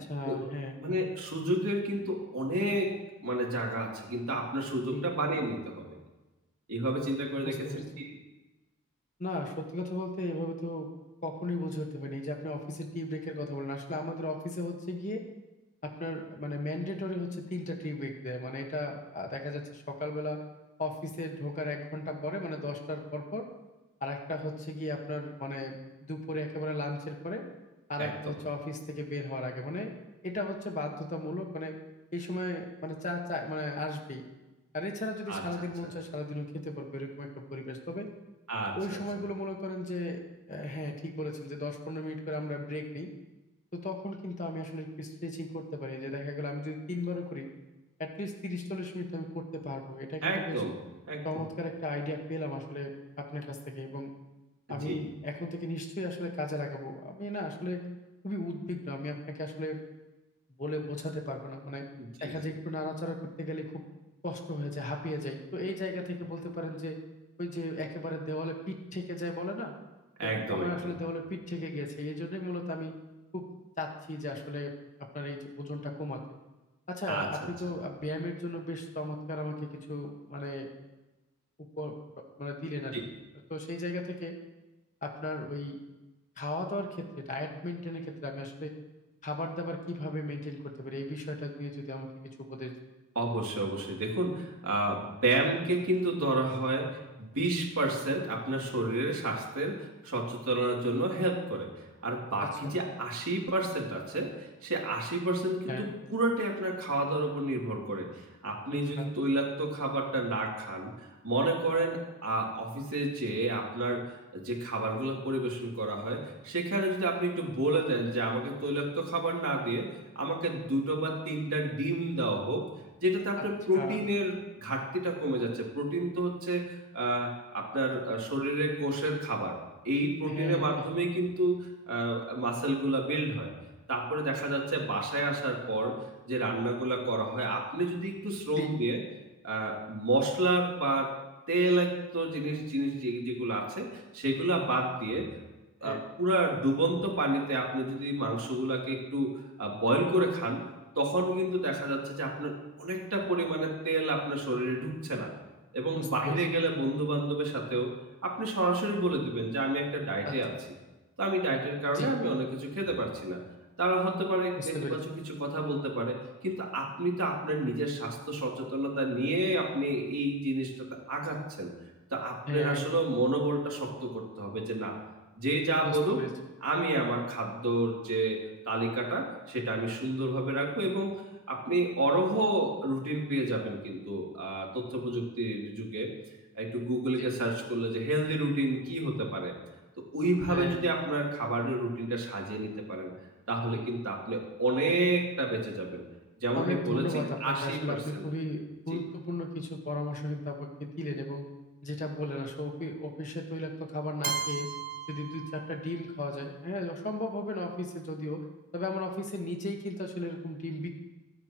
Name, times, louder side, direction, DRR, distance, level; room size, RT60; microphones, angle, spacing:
voice 1, 0.0-0.8 4.9-5.1 7.4-7.8 9.2-10.9 11.2-15.2 15.8-20.4 20.8-23.5 24.0-27.4 27.9-29.9 30.2-31.8 32.1-34.2 34.7-38.1 38.7-40.2 40.5-43.1 43.7-47.5 48.0-50.6 51.2-52.9 53.2-54.1 54.7-57.9 58.2-59.8 60.6-61.8 62.2-63.8 64.2-67.0 67.4-69.7 70.2-72.9 73.3-73.5 73.8-74.7 75.1-76.2 76.9-80.7 81.8-82.9 83.5-84.3 85.0-85.8 86.4-88.7 89.2-92.7 102.4-102.7 105.7-105.9 108.7-109.1 123.7-124.0 130.3-130.6 138.6-138.7 145.8-146.0 155.9-156.4 160.2-160.3 161.9-162.1 164.6-165.0 172.5-173.0 175.8-176.3 187.2-187.3 190.5-190.9 193.7-193.8 196.5-201.4 201.8-204.7 205.1-208.4 208.7-210.9, left 1 dB, 35° left, 3 dB, 1.5 m, -36 dB
voice 2, 0.8-2.9 3.2-5.9 6.7-7.6 8.0-8.1 28.0-28.4 35.3-35.4 38.5-39.0 50.2-50.8 51.1-51.4 54.7-55.0 62.0-62.3 70.2-70.9 77.1-77.5 82.9-83.0 93.1-96.9 97.2-101.7 102.0-110.9 111.2-114.0 114.3-119.9 120.1-122.6 123.0-129.6 129.8-133.5 133.9-136.0 136.2-139.0 139.4-141.1 141.5-145.3 145.8-150.6 150.9-152.5 152.8-155.3 155.7-157.9 158.2-160.5 161.2-163.4 163.8-165.0 165.2-166.2 166.4-171.7 172.1-174.9 175.4-176.2 176.6-178.4 178.7-181.2 181.5-186.1 186.5-189.5 190.1-193.1 193.5-196.0 196.4-198.2 198.9-199.0, right 1 dB, 85° right, -2 dB, 3.0 m, -30 dB
Keyboard (musical), 204.2-206.2, right 5 dB, 40° right, 0.9 m, -36 dB
24.5 x 8.9 x 3.1 m, 1.1 s
head